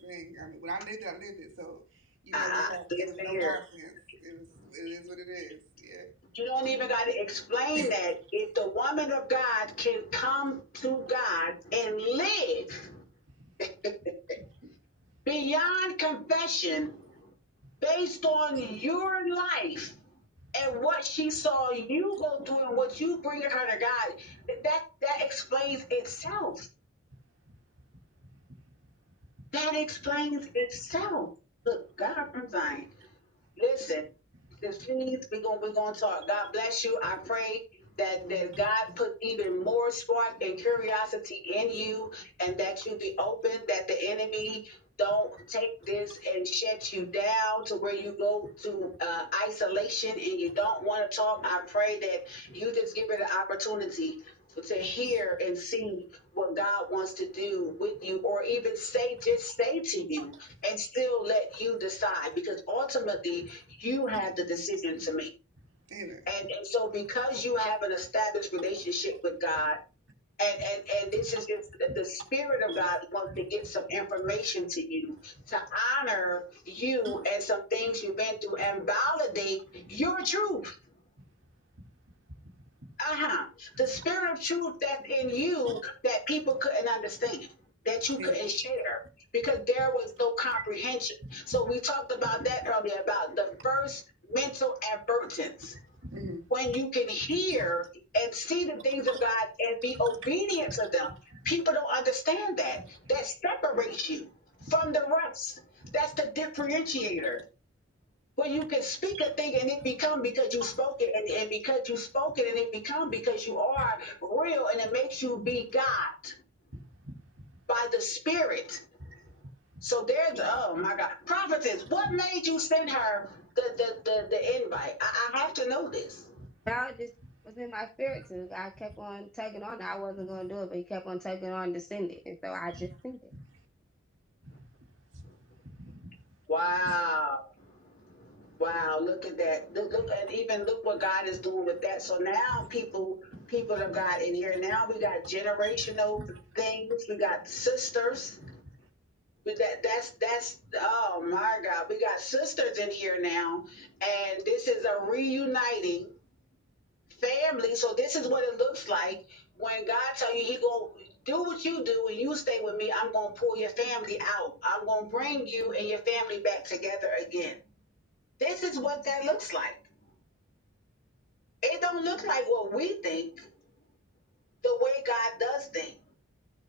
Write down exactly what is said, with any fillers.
thing. I mean, when I lived it, I lived it. So, you know, uh, it was no nonsense. It, was, it is what it is. Yeah. You don't even got to explain that. If the woman of God can come to God and live beyond confession based on your life and what she saw you go through and what you bring her to God, that, that explains itself. That explains itself. Look, God from Zion. Listen, please, we're going we're gonna talk. God bless you. I pray that, that God put even more spark and curiosity in you, and that you be open, that the enemy don't take this and shut you down to where you go to uh, isolation and you don't want to talk. I pray that you just give it an opportunity to hear and see what God wants to do with you, or even say, just say to you and still let you decide, because ultimately you have the decision to make. And, and so because you have an established relationship with God, and, and, and this is just the Spirit of God wants to get some information to you to honor you and some things you've been through and validate your truth. Uh-huh. The spirit of truth that's in you that people couldn't understand, that you couldn't share, because there was no comprehension. So we talked about that earlier, about the first mental advertence. Mm-hmm. When you can hear and see the things of God and be obedient to them, people don't understand that. That separates you from the rest. That's the differentiator. When you can speak a thing and it become because you spoke it, and, and because you spoke it and it become because you are real, and it makes you be God by the Spirit. So there's, oh my God. Prophetess, what made you send her the, the, the, the invite? I, I have to know this. God just was in my spirit too. I kept on taking on. I wasn't going to do it, but he kept on taking on to send it. And so I just sent it. Wow. Wow, look at that. Look, look, and even look what God is doing with that. So now people, people have got in here. Now we got generational things. We got sisters. We that that's that's oh my God. We got sisters in here now. And this is a reuniting family. So this is what it looks like when God tell you he gonna do what you do and you stay with me. I'm gonna pull your family out. I'm gonna bring you and your family back together again. This is what that looks like. It don't look like what we think, the way God does things.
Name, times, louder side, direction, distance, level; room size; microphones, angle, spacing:
voice 1, 0.0-3.9 4.2-6.1 7.7-7.9 13.4-13.5 14.4-14.7 27.5-27.6 28.7-28.8 30.6-30.7 34.5-34.6 60.2-60.3 65.9-66.2 72.7-72.8 73.3-73.4 77.0-77.2 82.4-82.5 85.6-85.8 88.2-88.3 90.5-90.7 96.0-96.4 97.2-97.6 99.1-99.2 100.1-100.2 100.5-100.9 104.6-104.7 105.8-105.9 109.1-109.3 113.8-113.9 115.5-115.6 116.7-117.2 117.5-117.6 119.0-119.3 119.7-119.8 122.0-122.1 128.1-128.2 132.7-132.9 133.3-133.4 135.1-135.3 135.8-136.2 136.8-136.9 142.5-142.7 145.6-145.8 146.1-146.4 148.6-148.7, right 2 dB, 70° right, 2.6 m, -41 dB
voice 2, 2.3-3.6 6.3-13.0 13.6-13.7 15.3-17.3 17.8-20.0 20.5-26.7 29.5-31.3 31.6-32.9 33.6-34.0 34.6-37.6 38.0-56.0 56.3-60.3 60.6-65.3 66.3-69.8 70.4-80.7 83.0-87.5 87.8-89.0 89.3-94.0 94.3-95.7 96.5-97.8 98.1-101.1 101.4-104.3 104.6-105.6 105.9-107.4 108.4-116.3 117.7-118.8 119.8-126.4 136.5-137.7 138.0-143.2 143.5-146.2 146.5-148.6 149.4-156.1 157.2-167.6 168.4-169.7 171.6-173.5 174.6-175.9, left 1 dB, 45° left, 4.4 m, -30 dB
voice 3, 126.7-127.1 127.4-133.2, equal, 5° left, 0.7 m, -37 dB
16.0 x 6.8 x 2.2 m
head